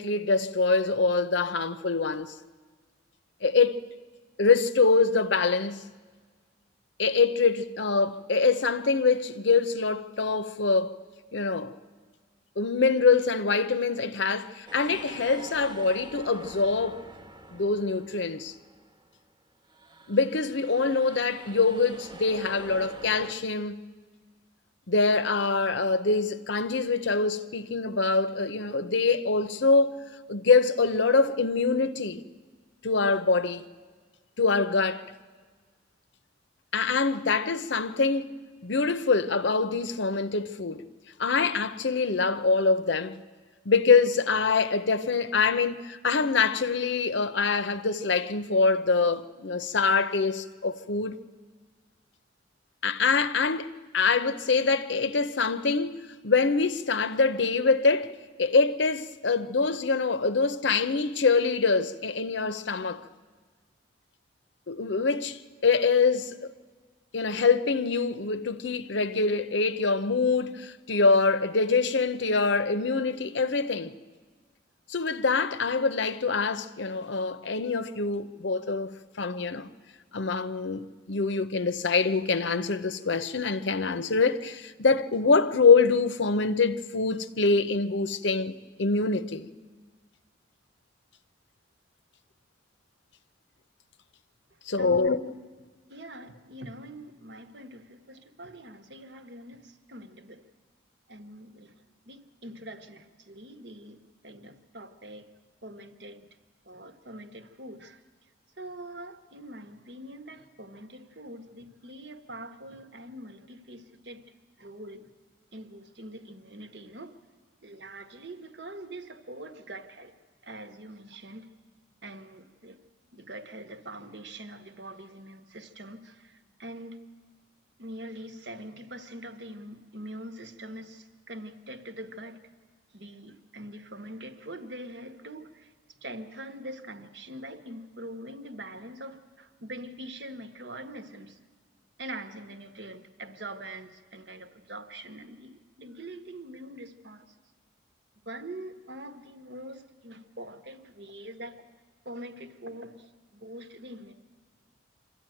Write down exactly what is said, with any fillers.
destroys all the harmful ones. It restores the balance. It, it uh, is something which gives lot of uh, you know minerals and vitamins it has, and it helps our body to absorb those nutrients, because we all know that yogurts, they have a lot of calcium. There are uh, these kanjis which I was speaking about, uh, you know they also gives a lot of immunity to our body, to our gut. And that is something beautiful about these fermented food. I actually love all of them, because I definitely, I mean, I have naturally uh, I have this liking for the you know, sour taste of food. A- and I would say that it is something, when we start the day with it, it is uh, those you know those tiny cheerleaders i- in your stomach, which is you know helping you to keep regulate your mood, to your digestion, to your immunity, everything. So with that, I would like to ask, you know uh, any of you, both of from you know among you, you can decide who can answer this question and can answer it, that what role do fermented foods play in boosting immunity? So, So, yeah, you know, in my point of view, first of all, the answer you have given is commendable. And like the introduction, actually, the kind of topic, fermented or fermented foods. So, in my opinion, that fermented foods, they play a powerful and multifaceted role in boosting the immunity, you know, largely because they support gut health, as you mentioned, and like the gut health, the foundation of the body's immune system, and nearly seventy percent of the im- immune system is connected to the gut. The and the fermented food, they help to strengthen this connection by improving the balance of beneficial microorganisms, enhancing the nutrient absorbance and kind of absorption, and the regulating immune responses. One of the most important ways that fermented foods boost the immunity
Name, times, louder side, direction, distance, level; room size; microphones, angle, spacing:
voice 1, 0.0-2.3 3.4-3.8 4.4-5.9 7.0-11.0 11.3-11.7 12.6-17.0 17.5-18.5 20.1-23.8 24.9-30.0 30.3-32.2 32.8-33.6 34.4-35.1 36.7-40.8 41.2-43.2 43.7-51.2 52.8-63.0 64.7-66.4 67.1-73.9 74.9-79.7 80.1-88.5 88.8-89.5 94.7-95.3, left 4 dB, 65° left, 0.7 m, -24 dB
sound 1, 14.7-19.2 19.6-23.3, right 2 dB, 20° right, 0.8 m, -46 dB
voice 2, 94.8-95.2 95.9-100.4 101.1-101.7 102.1-105.3 105.6-106.3 106.6-108.0 108.6-114.2 114.6-115.1 115.5-117.2 117.6-120.1 120.4-121.5 122.0-122.8 123.1-127.0 127.8-132.4 132.9-135.7 136.0-141.4 142.0-147.3 148.2-151.7 152.0-154.1, right 1 dB, 60° right, 1.3 m, -43 dB
25.5 x 13.5 x 9.1 m
head